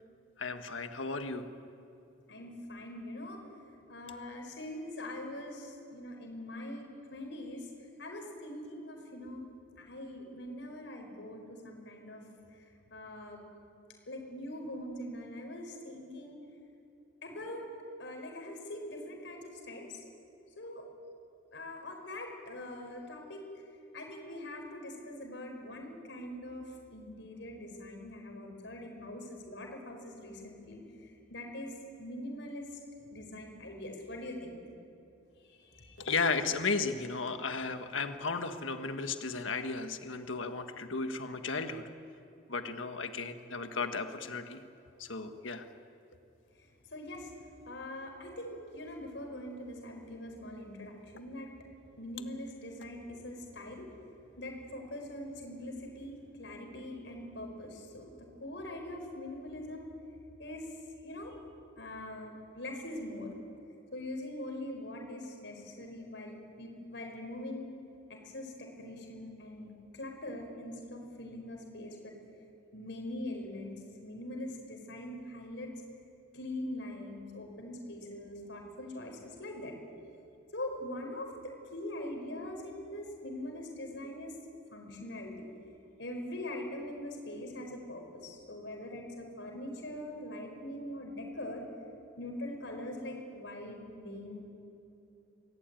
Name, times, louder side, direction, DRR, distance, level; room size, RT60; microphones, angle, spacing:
voice 1, 0.4-1.5 36.0-41.9 42.5-44.6 45.0-45.6, left 4 dB, 90° left, 7 dB, 1.5 m, -34 dB
voice 2, 2.3-3.4 3.9-7.7 8.0-9.4 9.8-12.2 12.9-13.4 14.1-16.4 17.2-17.6 18.0-20.0 20.6-20.8 21.5-23.4 23.9-30.8 31.3-31.7 32.0-32.6 33.1-34.6 35.5-36.1 46.6-47.3 47.6-51.5 52.0-53.9 54.4-59.9 60.4-60.6 61.0-61.4 61.8-63.3 63.9-67.7 68.1-72.1 72.7-75.7 76.3-79.7 80.5-81.3 81.7-84.3 84.7-85.4 86.0-91.6 92.2-94.4, left 1 dB, 70° left, 2 dB, 5.0 m, -42 dB
24.0 x 17.5 x 9.2 m, 2.8 s
head